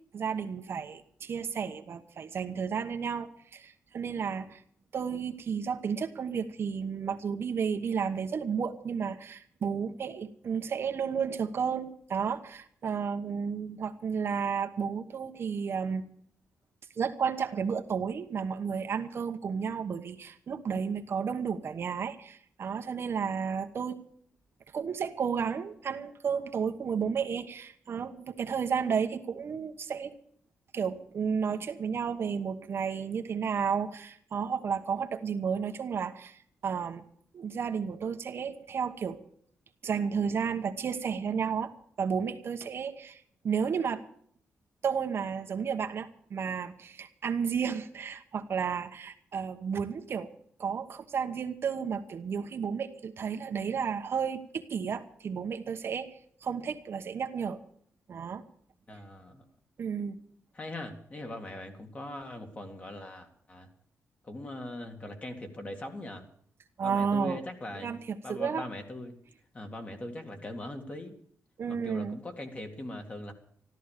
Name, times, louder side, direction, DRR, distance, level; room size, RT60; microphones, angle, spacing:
voice 1, 0.1-4.6 4.9-16.1 17.0-24.0 24.7-30.2 30.7-37.0 37.3-39.2 39.8-41.7 42.0-44.0 44.8-50.3 50.6-56.1 56.4-57.6 58.1-58.4 59.8-60.2 66.8-67.4 67.8-68.7 71.6-72.2, right 6 dB, 55° right, 6 dB, 1.1 m, -32 dB
voice 2, 58.9-59.4 60.5-63.7 64.2-66.3 66.8-68.0 68.2-69.1 69.5-71.1 71.7-73.3, left 1 dB, 30° left, 4 dB, 2.2 m, -40 dB
13.5 x 13.5 x 6.6 m, 0.63 s
wide cardioid pair, 145°, 5 cm